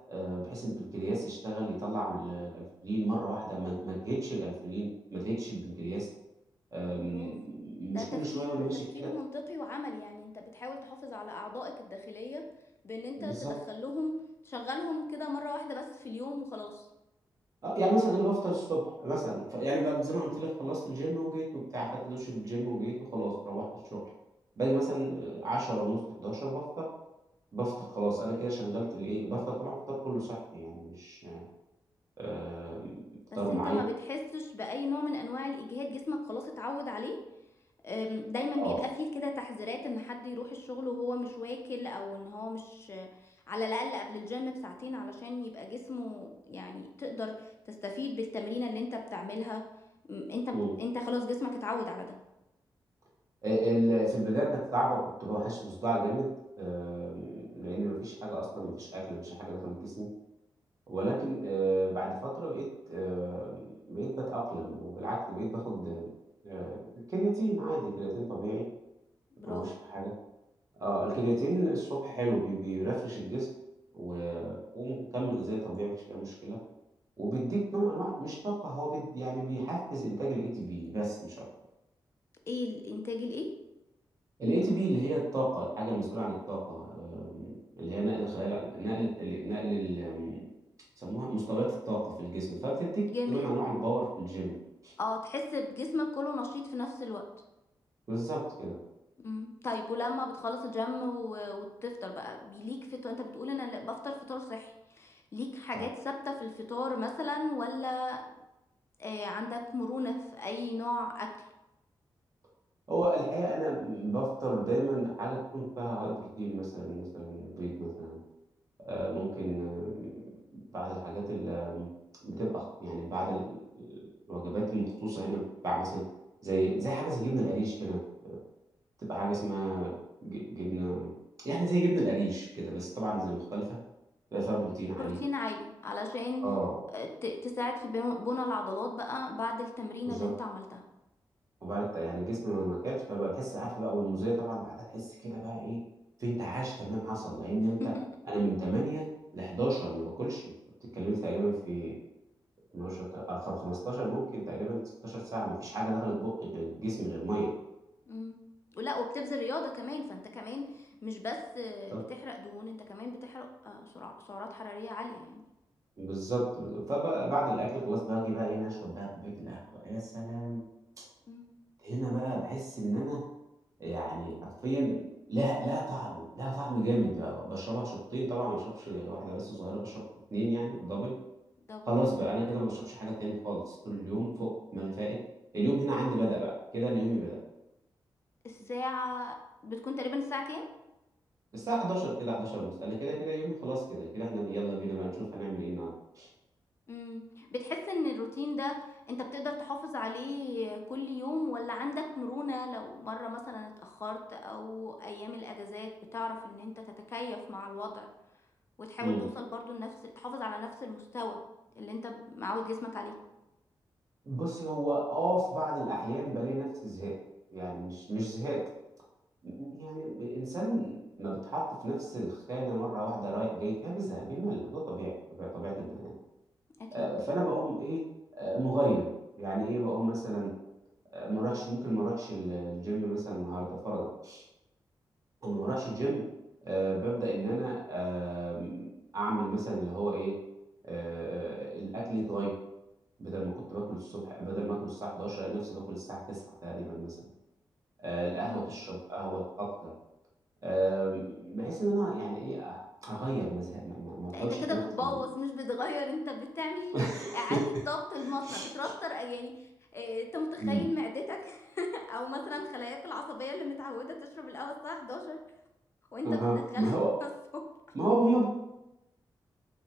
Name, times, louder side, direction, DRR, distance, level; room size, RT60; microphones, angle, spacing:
voice 1, 0.1-6.1 6.7-9.1 13.2-13.5 17.6-23.7 23.9-24.0 24.6-26.9 27.5-31.4 32.2-32.9 33.3-33.8 38.5-38.8 50.5-50.7 53.4-56.3 56.6-60.1 60.9-66.1 66.4-66.8 67.1-68.6 69.5-70.1 70.8-73.5 73.9-76.6 77.2-81.4 84.4-90.5 91.0-94.6 94.8-94.9 98.1-98.8 105.7-105.8 112.9-118.2 118.8-120.2 120.5-121.9 122.2-126.0 126.4-128.4 129.0-131.1 131.4-133.6 134.3-135.2 136.4-136.7 140.0-140.3 141.6-145.8 146.2-147.9 148.3-149.0 149.3-150.5 150.9-151.9 152.7-157.5 161.9-162.0 166.0-170.6 171.0-171.1 171.8-173.2 173.8-175.0 175.3-180.0 180.3-181.1 181.8-185.2 185.5-187.3 191.5-196.3 209.0-209.2 214.2-217.1 217.5-218.6 219.4-226.1 226.9-228.0 228.4-229.1 229.4-230.5 231.1-234.4 235.4-236.2 236.6-238.9 239.1-240.3 240.8-242.5 243.2-247.3 248.0-249.9 250.6-255.2 256.9-257.6 258.2-258.9 260.6-260.9 266.2-267.1 267.9-268.5, right 1 dB, 45° right, -4 dB, 0.8 m, -33 dB
voice 2, 7.0-7.4 7.9-8.1 8.3-8.7 8.9-12.4 12.8-14.1 14.4-16.9 33.5-37.2 37.8-47.5 47.8-49.6 50.1-52.2 69.4-69.7 82.5-83.5 93.1-93.5 95.0-97.2 99.2-108.2 109.0-111.3 135.0-136.4 136.9-140.8 147.6-148.1 158.1-158.4 158.7-165.4 171.3-171.5 181.7-182.3 188.4-189.4 189.6-190.7 196.9-206.7 207.1-208.1 208.8-211.4 211.8-213.1 227.0-227.1 248.5-248.7 254.3-257.0 257.3-265.4 266.1-267.3, left 2 dB, 30° left, 3 dB, 0.3 m, -37 dB
2.8 x 2.0 x 2.7 m, 0.93 s
wide cardioid pair, 125°, 8 cm